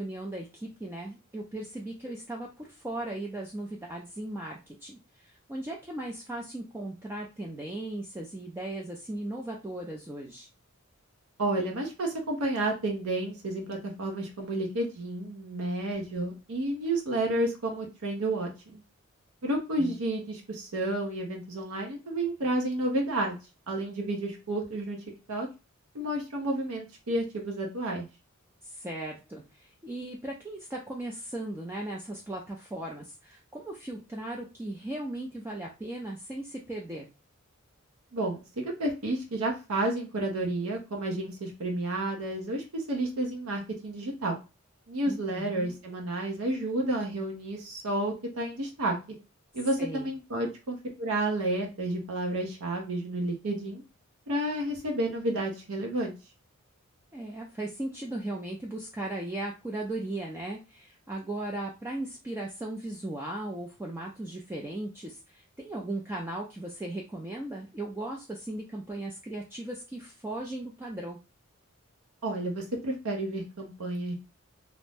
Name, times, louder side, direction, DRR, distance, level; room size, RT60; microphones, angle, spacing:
voice 1, 0.0-5.0 5.2-10.5 19.8-20.0 28.6-37.1 45.1-45.7 49.8-50.1 57.1-71.2, right 1 dB, 10° right, -1 dB, 0.3 m, -37 dB
voice 2, 11.4-18.8 19.4-23.4 23.7-25.0 25.3-25.5 25.9-28.0 38.1-44.4 44.9-49.0 49.5-53.8 54.3-56.1 72.2-74.1, right 1 dB, 85° right, 1 dB, 0.7 m, -31 dB
2.5 x 2.1 x 3.3 m, 0.29 s
head